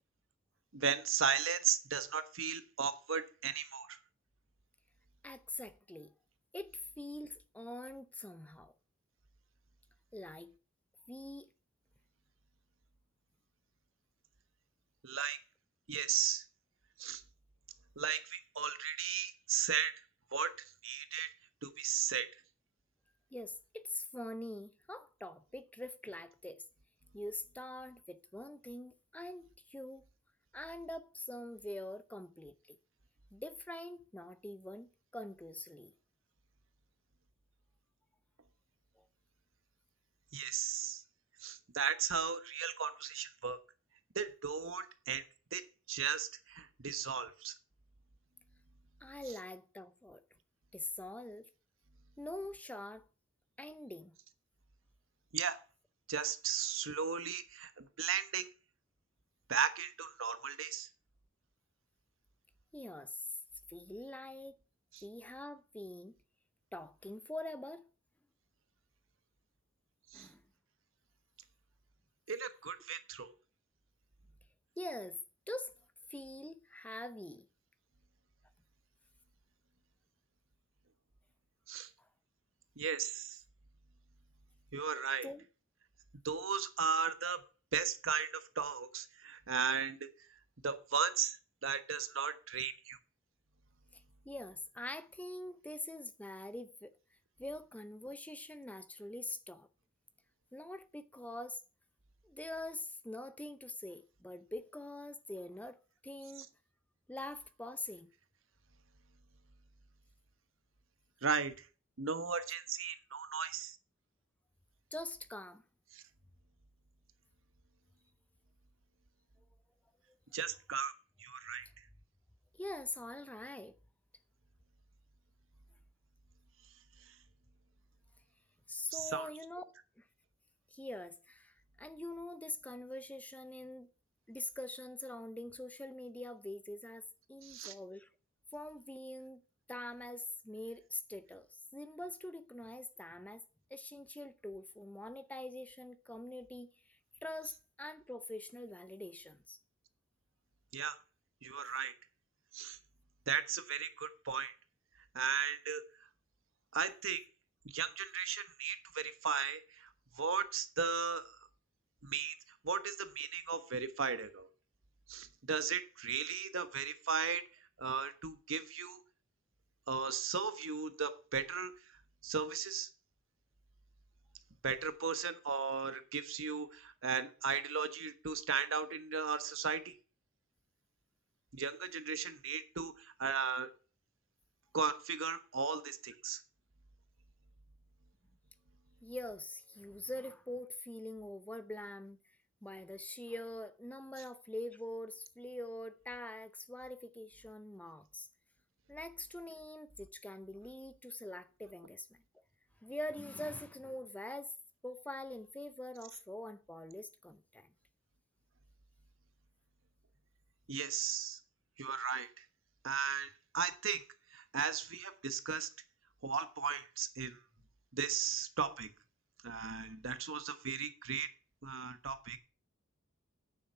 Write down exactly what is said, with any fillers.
when silence does not feel awkward anymore. Exactly. It feels on somehow. Like we Like, yes, like we already said what needed to be said. Yes, it's funny how topic drift like this. You start with one thing and you end up somewhere completely different, not even consciously. Yes, that's how real conversation work. They don't end, they just dissolve. I like the word dissolve, no sharp ending. Yeah, just slowly blending back into normal days. Yes, feel like we have been talking forever. In a good way through. Yes, does not feel heavy. Yes, you are right. So, Those are the best kind of talks and the ones that does not drain you. yes, I think this is very w- where conversation naturally stop. Not because there's nothing to say, but because there's nothing left passing. Right. No urgency, no noise. Just calm. Just calm. You're right. Yes, all right. So, you Sounds know, good. yes, and you know, this conversation in discussion surrounding social media bases has evolved from viewing them as mere status symbols to recognize them as essential tool for monetization, community, trust, and professional validations. Yeah, you are right. That's a very good point. And uh, I think young generation need to verify what's the means, what is the meaning of verified account? Does it really the verified uh, to give you uh, serve you the better services, better person, or gives you an ideology to stand out in our society? Younger generation need to uh, configure all these things. Yes, user report feeling overwhelmed by the sheer number of labels, flair, tags, verification marks next to names which can be lead to selective engagement, where users ignore vast profile in favor of raw and polished content. Yes, you are right. And I think as we have discussed all points in this topic, and that was a very great uh, topic.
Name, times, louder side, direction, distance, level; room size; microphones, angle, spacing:
voice 1, 0.7-4.0 15.0-15.4 15.9-16.4 17.0-17.2 18.0-19.9 20.3-20.5 20.8-21.3 21.6-22.3 40.3-41.0 41.4-43.6 44.1-45.2 45.5-45.6 45.9-47.5 55.3-55.6 56.1-57.7 58.0-58.5 59.5-60.9 70.1-70.3 72.3-73.3 81.7-81.9 82.8-83.4 84.7-85.3 86.2-87.4 87.7-90.1 90.6-91.4 91.6-93.0 111.2-111.5 112.0-113.8 115.9-116.0 120.3-120.9 121.2-121.7 128.9-129.3 137.4-137.7 150.7-151.0 151.4-151.9 152.5-152.8 153.3-154.5 155.1-155.8 156.7-157.2 157.7-159.9 160.2-161.4 162.0-162.3 162.6-164.5 165.1-167.4 167.8-169.0 169.9-171.7 172.2-172.9 174.6-179.9 181.5-182.9 183.2-183.7 184.7-186.4 210.7-211.4 211.8-212.4 212.8-214.0 214.3-215.7 216.2-217.4 217.9-218.9 219.4-221.3 221.6-222.4, right 6 dB, 75° right, 1.2 m, -36 dB
voice 2, 5.2-6.1 6.5-8.7 10.1-10.6 11.1-11.5 23.3-26.6 27.1-30.1 30.5-32.8 33.3-35.9 39.0-39.1 49.0-50.2 50.7-51.4 52.2-53.1 53.6-54.2 62.7-63.4 63.7-64.6 65.0-66.1 66.7-67.8 70.1-70.4 74.8-75.2 75.5-75.7 76.1-77.5 85.2-85.5 93.9-96.9 97.4-99.7 100.5-101.6 102.2-106.5 107.1-108.1 114.9-115.6 122.6-123.7 128.7-129.6 130.0-130.1 130.7-133.9 134.3-138.1 138.5-139.4 139.7-143.4 143.7-149.6 189.0-192.2 192.6-198.3 198.9-202.2 202.8-204.5 204.8-207.7, left 1 dB, 5° left, 0.6 m, -44 dB
9.6 x 7.1 x 5.7 m
head